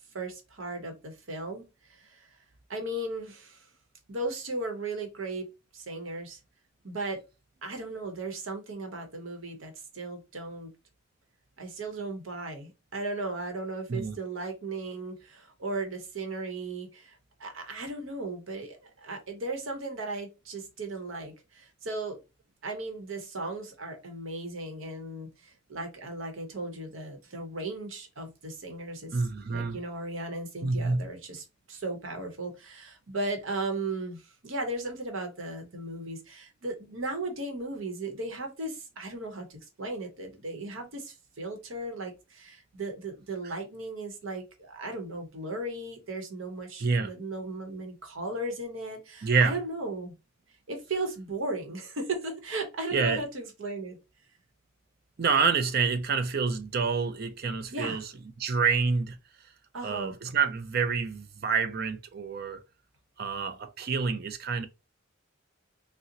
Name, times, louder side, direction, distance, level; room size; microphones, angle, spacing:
voice 1, 0.1-2.3 2.7-3.7 4.1-6.4 6.8-7.2 7.6-10.7 11.6-22.2 22.6-50.1 50.7-54.0 57.7-58.0 59.7-60.1, right 2 dB, 75° right, 0.9 m, -36 dB
voice 2, 29.1-29.8 30.6-31.1 43.4-43.5 46.8-47.1 49.2-49.6 52.9-53.2 55.2-58.0 58.4-59.2 59.8-62.6 63.2-64.7, right 5 dB, 50° right, 0.5 m, -27 dB
3.8 x 2.1 x 2.7 m
head